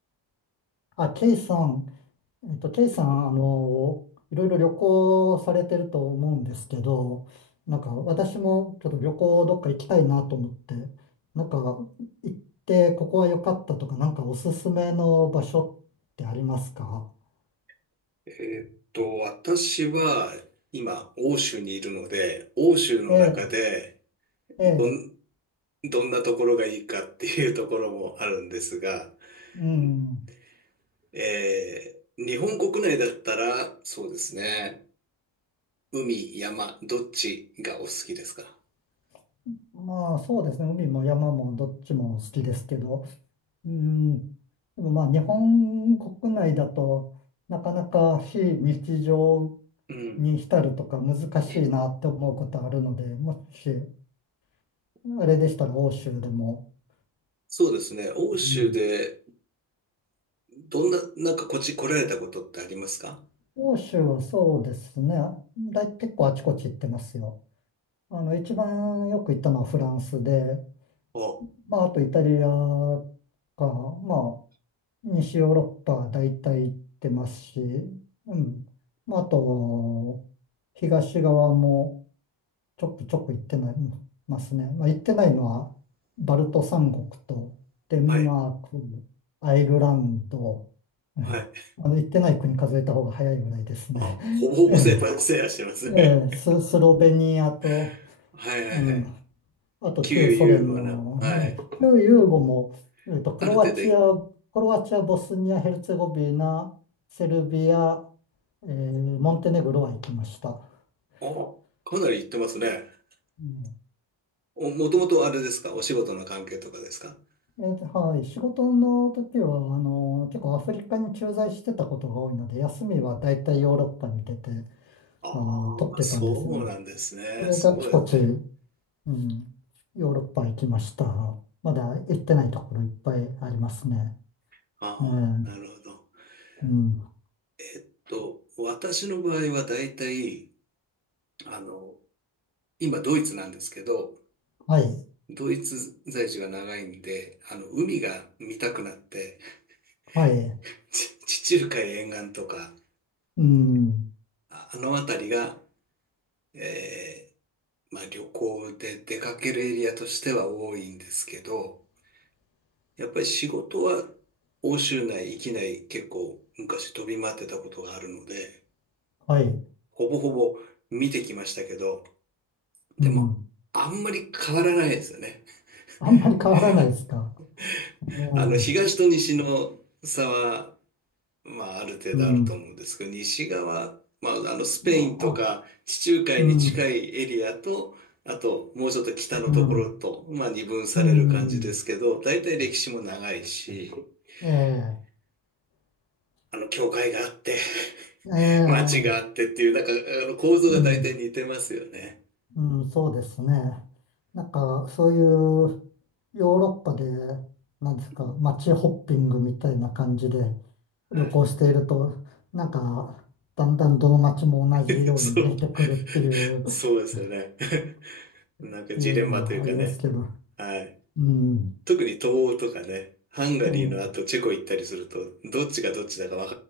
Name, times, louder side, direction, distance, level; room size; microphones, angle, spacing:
voice 1, 1.0-1.8 2.4-3.9 4.3-7.4 7.7-10.9 11.3-11.8 12.7-15.7 16.2-17.0 23.1-23.3 24.6-24.9 29.5-30.2 39.5-43.1 43.6-44.2 44.8-47.0 47.5-49.5 50.2-53.9 55.0-56.6 58.4-58.6 63.6-65.9 66.2-67.3 68.1-70.6 71.7-73.0 73.6-74.3 75.0-76.7 77.0-78.0 78.3-78.6 79.1-80.2 80.8-81.9 82.8-83.9 84.3-85.6 86.2-87.0 87.3-87.5 87.9-89.0 89.4-90.6 91.2-91.4 91.8-94.9 95.9-97.9 98.7-99.1 99.8-101.5 101.8-102.7 103.1-104.2 104.5-106.7 107.2-108.0 108.6-110.6 113.4-113.7 117.6-124.6 125.3-126.7 127.4-128.4 129.1-129.5 129.9-131.3 131.6-134.1 135.0-135.5 136.6-137.0 144.7-145.0 150.1-150.5 153.4-154.0 169.3-169.6 173.0-173.4 176.0-177.3 178.2-178.6 182.1-182.5 184.8-185.3 186.4-186.7 189.5-189.8 190.9-191.7 194.4-195.0 198.2-199.1 200.7-201.0 202.6-203.8 204.3-205.7 206.3-207.4 207.8-210.5 211.1-212.1 212.5-213.2 213.6-216.8 218.6-218.7 219.0-220.3 221.2-221.7 223.6-223.9, left 6 dB, 70° left, 0.7 m, -23 dB
voice 2, 18.3-18.7 18.9-20.4 20.7-23.9 24.6-25.0 25.8-29.9 31.1-31.9 32.2-34.8 35.9-38.5 49.9-50.2 51.5-51.6 57.5-59.1 60.5-63.2 71.1-71.4 88.1-88.3 91.2-91.7 93.9-96.1 97.6-98.0 98.3-99.0 100.0-101.8 103.4-103.9 111.2-111.5 111.9-112.9 114.6-117.2 125.2-128.0 134.8-136.7 137.6-137.8 138.1-140.4 141.4-141.9 142.8-144.1 145.3-149.6 150.1-150.3 150.6-152.7 154.5-155.6 156.5-157.2 157.9-161.7 163.0-164.1 164.6-168.6 170.0-172.0 173.0-173.3 173.7-176.0 176.5-176.7 177.4-180.7 181.4-183.9 184.2-194.0 194.3-194.7 196.5-202.1 208.2-208.4 211.1-211.3 214.9-218.3 218.6-219.9 220.6-220.9 221.9-223.1 223.3-226.5, right 1 dB, 20° right, 0.7 m, -27 dB
4.0 x 3.2 x 3.7 m
wide cardioid pair, 105°, 46 cm